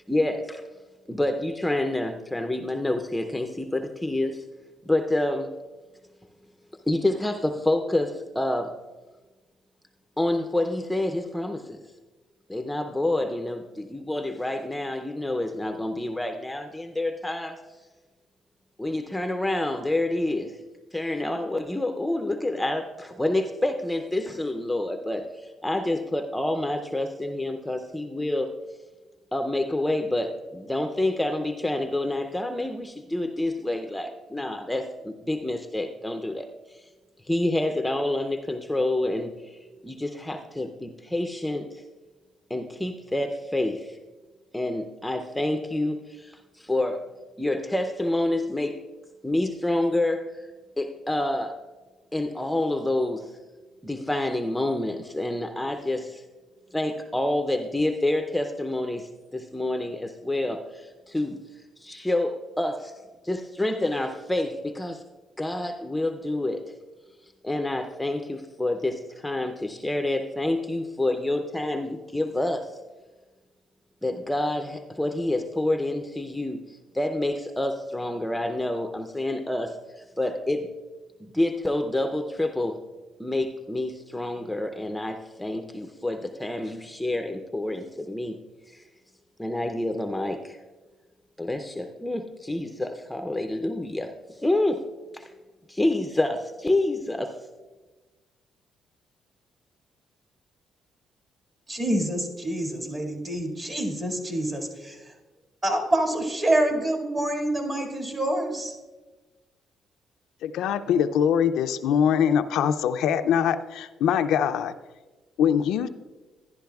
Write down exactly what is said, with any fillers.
Yes, but you trying to trying to read my notes here. Can't see for the tears, but um, you just have to focus uh, on what he said. His promises, they're not void. You know, if you want it right now, you know it's not going to be right now. And then there are times when you turn around, there it is. Turn out. Well, you oh look at I wasn't expecting it this soon, Lord. But I just put all my trust in Him because He will uh, make a way. But don't think I don't be trying to go now. God, maybe we should do it this way. Like, nah, that's a big mistake. Don't do that. He has it all under control, and you just have to be patient and keep that faith. And I thank you for your testimonies. Make me stronger uh, in all of those defining moments. And I just thank all that did their testimonies this morning as well to show us, just strengthen our faith because God will do it. And I thank you for this time to share that. Thank you for your time you give us. That God, what He has poured into you, that makes us stronger. I know I'm saying us, but it ditto, double, triple make me stronger. And I thank you for the time you share and pour into me. And I yield the mic. Bless you. Mm, Jesus. Hallelujah. Mm, Jesus. Jesus. Jesus, Jesus, Lady D, Jesus, Jesus. Apostle Sherry, good morning. The mic is yours. To God be the glory this morning, Apostle Hadnot. My God, when you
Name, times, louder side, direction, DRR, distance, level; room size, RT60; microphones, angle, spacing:
voice 1, 0.1-0.6 1.1-4.4 4.9-5.5 6.9-8.7 10.2-11.8 12.5-17.6 18.8-20.6 20.9-28.5 29.3-36.8 37.2-41.8 42.5-44.0 44.5-47.0 47.4-48.8 49.2-50.5 50.8-51.6 52.1-53.4 53.8-56.2 56.7-61.4 61.8-62.9 63.2-65.0 65.4-66.6 67.4-72.8 74.0-80.7 81.2-82.8 83.2-88.4 88.7-88.8 89.4-90.6 91.4-94.9 95.1-95.3 95.7-97.3, left 1 dB, 5° left, 5 dB, 0.5 m, -28 dB
voice 2, 101.7-105.0 105.6-108.7, right 1 dB, 35° right, 1 dB, 2.0 m, -26 dB
voice 3, 110.4-114.7 115.4-115.9, left 8 dB, 85° left, 10 dB, 0.4 m, -23 dB
11.5 x 11.0 x 2.3 m, 1.2 s
cardioid pair, 90°, 0 cm